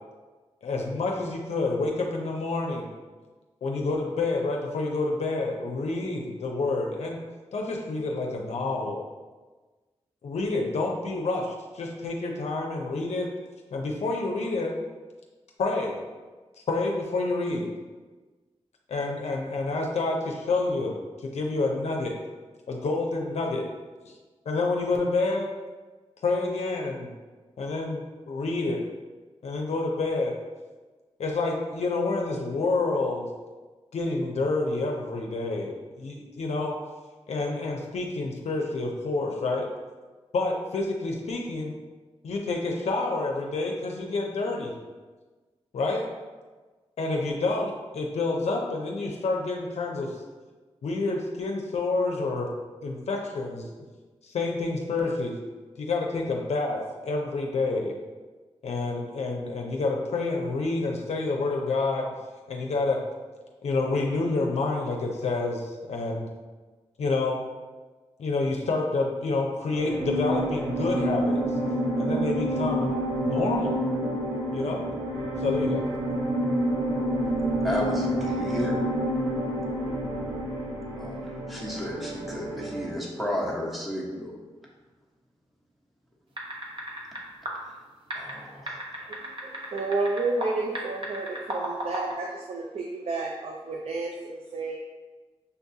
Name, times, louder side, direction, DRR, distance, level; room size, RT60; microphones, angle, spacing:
voice 1, 0.6-2.9 3.6-7.2 7.5-9.0 10.2-13.3 13.7-14.7 15.6-16.0 16.7-17.7 18.9-22.1 22.7-23.6 24.5-25.5 26.2-27.1 27.6-28.8 29.4-30.3 31.2-33.3 33.9-36.7 37.3-39.7 40.3-41.7 42.2-44.7 45.7-46.0 47.0-50.1 50.8-52.5 52.8-53.6 54.2-55.3 55.8-57.9 58.6-62.1 62.5-63.0 63.6-66.3 67.0-67.4 68.2-71.4 72.0-73.8 74.5-74.8 75.4-75.8, left 3 dB, 80° left, 0 dB, 0.5 m, -28 dB
sound 1, 69.7-83.0, equal, 80° right, 1.2 m, -28 dB
voice 2, 77.6-78.8 80.9-84.3 88.1-89.2, left 1 dB, ahead, -4 dB, 1.0 m, -33 dB
sound 2, 86.4-87.2 87.4-87.5 88.1-90.5 90.7-92.1, right 1 dB, 50° right, 1.0 m, -34 dB
voice 3, 89.1-94.8, right 3 dB, 65° right, -1 dB, 0.4 m, -31 dB
6.6 x 2.3 x 2.7 m, 1.3 s
cardioid pair, 65°, 11 cm